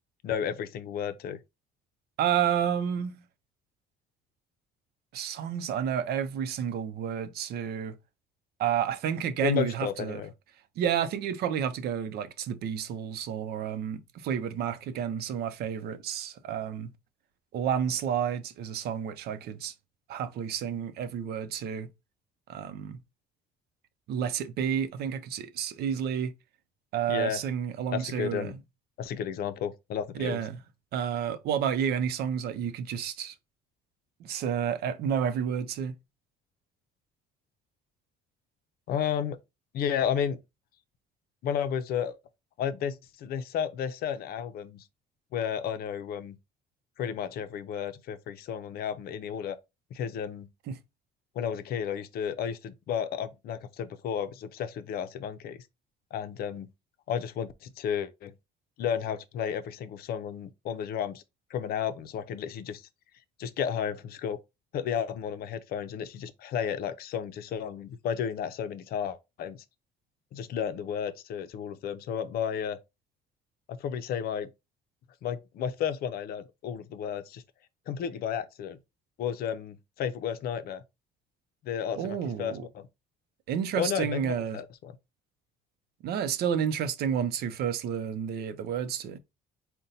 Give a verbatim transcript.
know every single word to? Um, songs that I know every single word to. Uh, I think For again you'd most have part, to. anyway. Yeah, I think you'd probably have to go like to the Beatles or um, Fleetwood Mac again. Some of my favorites. Um, Landslide is a song which I could happily sing every word to. Um, Let It Be, I think I could s- easily uh, Yeah, sing along that's a good to. Uh, um, that's a good example. I love the Beatles. yeah. Uh, what about you? Any songs that you could just uh, know every word to? Um, yeah, I mean, when I was uh, I there's there's cer- there's certain albums where I know um pretty much every word of every song on the album in the order because um when I was a kid I used to I used to well I, like I've said before I was obsessed with the Arctic Monkeys and um I just wanted to learn how to play every single song on on the drums from an album so I could literally just just get home from school, put the album on on my headphones and literally just play it like song to song. And by doing that so many times, I just learnt the words to to all of them. So my uh, I'd probably say my my my first one I learned all of the words just completely by accident was um Favorite Worst Nightmare, the Arctic Monkeys first Oh, one. Oh no, interesting. maybe not the Uh, first one. no, it's still an interesting one to first learn the the words to.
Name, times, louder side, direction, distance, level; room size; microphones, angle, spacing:
voice 1, 0.2-1.4 9.4-10.3 27.1-27.4 27.9-28.6 29.0-30.4 38.9-39.4 39.7-40.4 41.4-42.2 42.6-44.8 45.3-46.4 47.0-49.6 49.9-50.5 51.4-55.6 56.1-56.7 57.1-58.3 58.8-61.2 61.5-62.8 63.4-64.4 64.7-69.6 70.3-72.8 73.7-74.5 75.2-77.4 77.9-78.8 79.2-80.8 81.6-82.9 83.8-85.0, left 8 dB, 65° left, 0.5 m, -32 dB
voice 2, 2.2-3.2 5.1-7.9 8.6-10.2 10.8-16.9 17.5-19.7 20.1-21.9 22.5-23.0 24.1-26.3 26.9-28.5 30.1-30.6 30.9-33.3 34.2-36.0 50.7-50.8 82.0-82.7 83.5-84.6 86.0-89.2, right 8 dB, 70° right, 0.6 m, -30 dB
4.0 x 2.2 x 3.9 m
cardioid pair, 110°, 17 cm